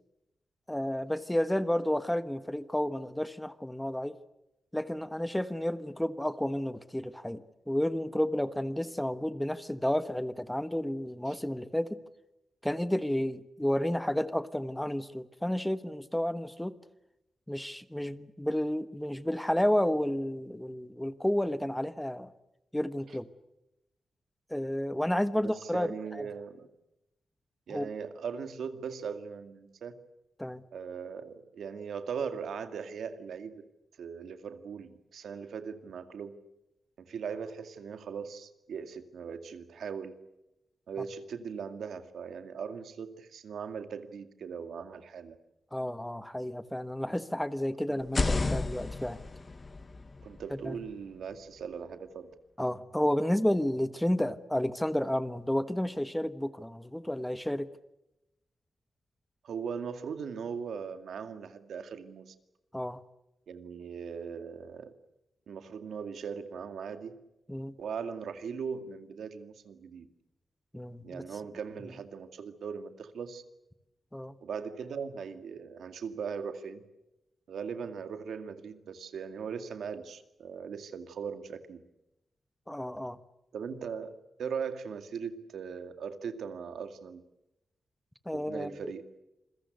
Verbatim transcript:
آه بس يزال برضه هو خارج من فريق قوي، ما نقدرش نحكم ان هو ضعيف. لكن انا شايف ان يورجن كلوب اقوى منه بكتير الحقيقه. ويورجن كلوب لو كان لسه موجود بنفس الدوافع اللي كانت عنده المواسم اللي فاتت، كان قدر ي- يورينا حاجات اكتر من ارن سلوت. فانا شايف ان مستوى ارن سلوت مش مش بال مش بالحلاوه وال وال والقوه اللي كان عليها يورجن كلوب. أه وانا عايز برضه اخد بس رايك في يعني حاجه. هو يعني أرن سلوت، بس قبل ما ننساه، تمام. آه، يعني يعتبر إعادة إحياء لعيبة آه، ليفربول السنة اللي فاتت مع كلوب. كان في لعيبة تحس إن هي خلاص يأست، ما بقتش بتحاول، ما اه بقتش بتدي اللي عندها. فيعني أرن سلوت تحس إنه عمل تجديد كده وعمل حالة. اه اه حقيقه فعلا انا لاحظت حاجه زي كده لما انت قلتها دلوقتي فعلا. كنت بتقول عايز تسأل على حاجة، اتفضل. اه هو بالنسبة لترند ألكسندر أرنولد، هو كده مش هيشارك بكرة مظبوط ولا هيشارك؟ هو المفروض إن هو معاهم لحد آخر الموسم. اه. يعني آه، المفروض إن هو بيشارك معاهم عادي، مم. وأعلن رحيله من بداية الموسم الجديد. مم. يعني هو بس مكمل لحد ماتشات الدوري ما تخلص، اه وبعد كده هي... هنشوف بقى هيروح فين. غالبا هيروح ريال مدريد، بس يعني هو لسه ما قالش، آه، لسه الخبر مش أكيد. اه اه طب أنت إيه رأيك في مسيرة آه، أرتيتا مع أرسنال وبناء آه، الفريق؟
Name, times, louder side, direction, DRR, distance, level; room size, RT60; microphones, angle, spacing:
voice 1, 0.7-4.2 4.7-12.0 12.6-16.8 17.5-22.3 22.7-23.3 24.5-26.3 27.7-27.9 30.4-30.6 45.7-49.2 50.6-50.7 52.6-57.7 62.7-63.0 67.5-67.7 70.7-71.2 74.1-74.3 82.7-83.2 88.2-88.9, left 1 dB, 5° left, 13 dB, 1.2 m, -31 dB
voice 2, 25.3-26.7 27.7-29.9 30.7-33.6 34.0-36.4 37.0-40.2 40.9-45.4 47.9-48.0 50.2-52.3 59.4-62.3 63.5-64.9 65.5-67.2 67.8-70.1 71.0-73.4 74.4-76.8 77.5-81.8 83.5-84.1 84.4-87.2 88.3-89.1, right 6 dB, 90° right, 8 dB, 2.2 m, -39 dB
sound 1, 48.0-51.8, left 3 dB, 30° left, 1.3 m, -34 dB
28.0 x 22.5 x 8.1 m, 0.90 s
wide cardioid pair, 120°, 0 cm